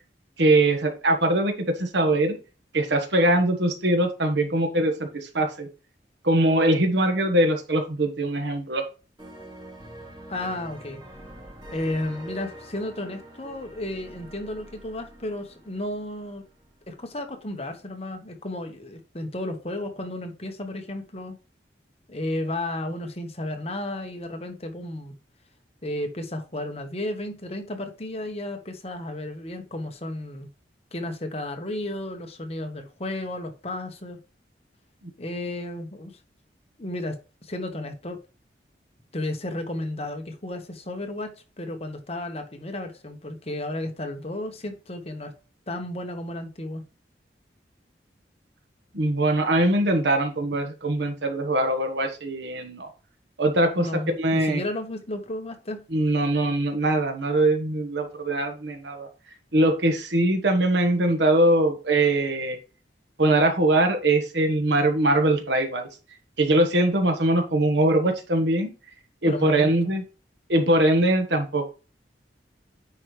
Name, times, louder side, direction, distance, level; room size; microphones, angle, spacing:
voice 1, 0.4-2.4 2.7-5.7 6.2-8.8 48.9-52.9 53.4-53.9 54.2-54.6 55.9-59.1 59.5-62.6 63.2-65.8 66.4-68.7 69.2-70.0 70.5-71.7, right 1 dB, 75° right, 1.3 m, -22 dB
sound 1, 9.2-16.8, right 1 dB, 25° right, 2.4 m, -45 dB
voice 2, 10.3-11.0 11.7-16.4 16.9-21.4 22.1-25.2 25.8-30.5 30.9-34.2 35.2-36.1 36.8-38.2 39.1-45.3 45.7-46.8 53.8-55.8 69.3-69.7, left 1 dB, 35° left, 1.2 m, -33 dB
9.6 x 4.6 x 3.2 m
head